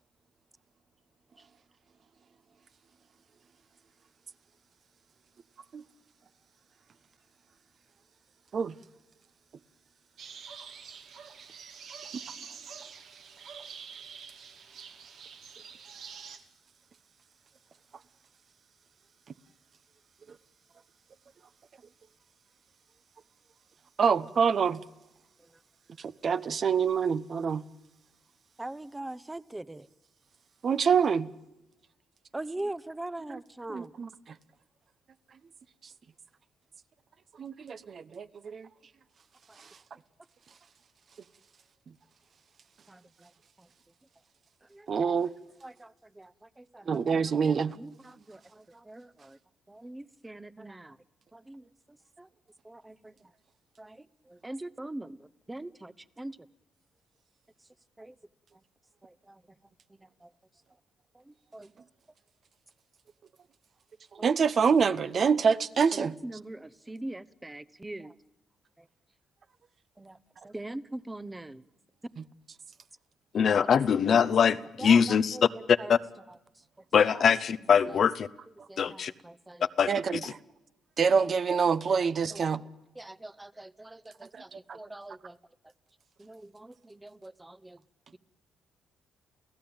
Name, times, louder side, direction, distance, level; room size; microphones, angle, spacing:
sound 1, 10.2-16.4, right 6 dB, 70° right, 2.8 m, -46 dB
voice 1, 24.0-24.8 26.2-27.6 30.6-31.3 33.3-33.4 33.7-34.1 37.4-38.7 44.9-45.3 46.9-47.7 64.2-66.1 72.2-72.3 79.9-80.4 81.0-82.6 84.5-84.6, right 6 dB, 50° right, 1.0 m, -26 dB
voice 2, 28.6-29.9 32.3-33.9 39.5-39.6 42.9-43.3 44.7-44.9 45.6-47.3 47.8-49.4 49.7-51.0 51.3-51.7 52.2-52.3 52.6-53.1 53.8-56.4 58.0-58.1 59.0-59.4 60.0-60.3 61.3-61.7 64.2-64.3 65.9-68.1 70.0-70.2 70.4-71.6 73.4-73.5 74.8-75.9 77.1-77.3 77.9-78.0 78.7-79.7 82.3-82.5 83.0-85.4 86.2-87.8, right 1 dB, 15° right, 1.0 m, -42 dB
voice 3, 73.3-75.4 75.7-76.0 76.9-78.3 78.8-79.1 79.8-80.3, left 7 dB, 55° left, 0.8 m, -23 dB
29.0 x 16.0 x 8.9 m
cardioid pair, 90°, 0 cm